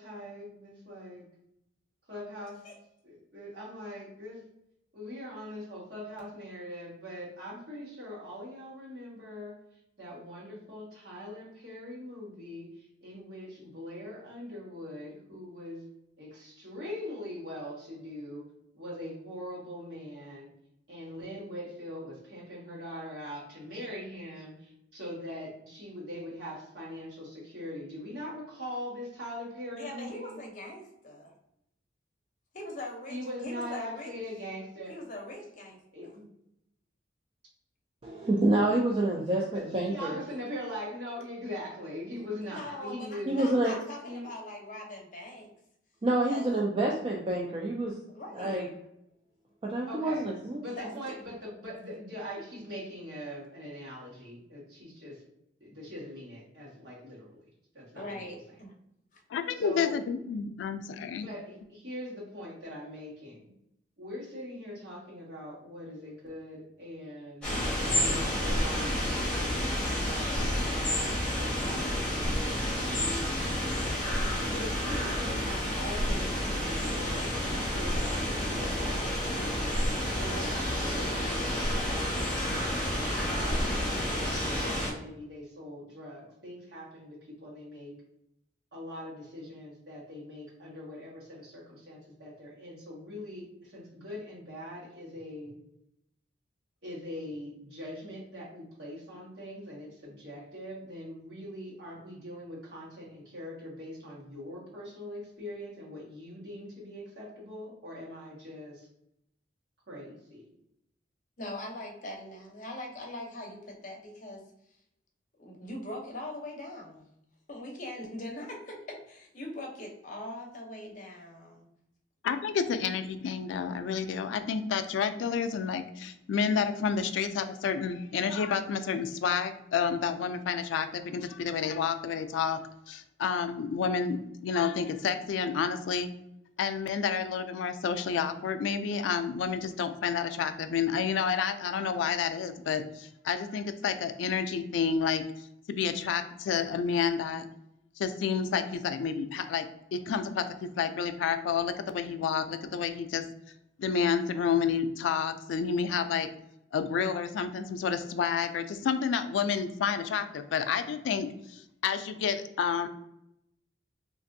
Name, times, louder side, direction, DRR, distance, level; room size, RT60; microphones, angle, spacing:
voice 1, 0.0-1.2 2.1-2.6 3.0-4.4 4.9-9.6 10.0-15.8 16.2-18.5 18.7-20.5 20.9-30.4 33.1-35.0 35.9-36.2 39.5-43.4 44.0-44.3 49.9-50.3 50.6-55.2 55.6-58.3 59.5-60.0 61.1-63.5 64.0-67.5 67.8-73.4 74.5-79.3 80.1-87.9 88.7-95.5 96.8-108.9 109.9-110.5, left 1 dB, 65° right, -5 dB, 1.3 m, -42 dB
voice 2, 29.7-31.3 32.5-34.1 34.9-36.1 42.5-45.5 46.3-46.5 48.1-48.6 50.8-50.9 58.0-58.7 59.1-59.2 111.4-114.5 115.4-117.0 117.5-121.7, left 1 dB, 45° left, 0 dB, 0.7 m, -41 dB
voice 3, 38.0-40.2 43.3-43.8 46.0-47.9 48.4-48.7 49.6-50.6, right 1 dB, 30° right, -2 dB, 0.3 m, -28 dB
voice 4, 59.3-61.3 122.2-136.1 136.6-147.5 148.0-153.2 153.8-156.3 156.7-162.9, left 6 dB, 90° left, 10 dB, 0.3 m, -30 dB
sound 1, 67.4-84.9, equal, 5° left, 1.1 m, -30 dB
3.2 x 2.6 x 2.5 m, 0.79 s
head